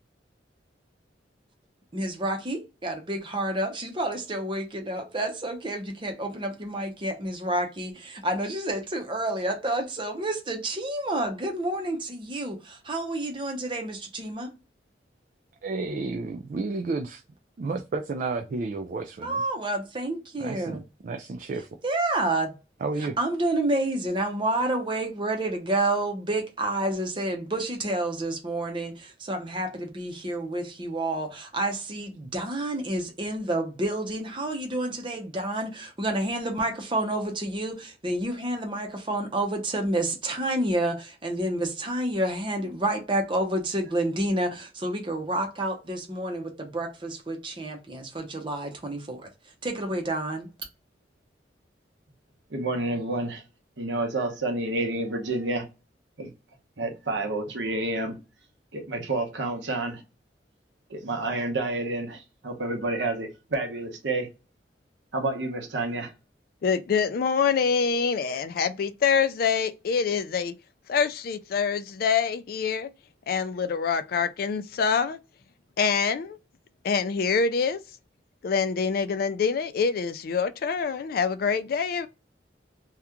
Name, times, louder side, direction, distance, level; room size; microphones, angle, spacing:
voice 1, 1.9-14.5 19.2-20.8 21.8-22.5 23.2-49.3 49.6-50.5, right 1 dB, 30° right, 0.7 m, -29 dB
voice 2, 15.6-17.2 17.6-19.4 20.4-21.7 22.8-23.2, right 3 dB, 45° right, 0.3 m, -31 dB
voice 3, 52.5-53.4 53.8-55.7 56.2-56.3 56.8-58.2 58.7-60.0 60.9-64.3 65.1-66.1, right 2 dB, 90° right, 1.0 m, -29 dB
voice 4, 66.6-70.6 70.9-72.9 73.3-75.2 75.8-76.4 76.8-77.8 78.4-82.1, left 6 dB, 55° left, 0.3 m, -25 dB
2.8 x 2.3 x 3.5 m
head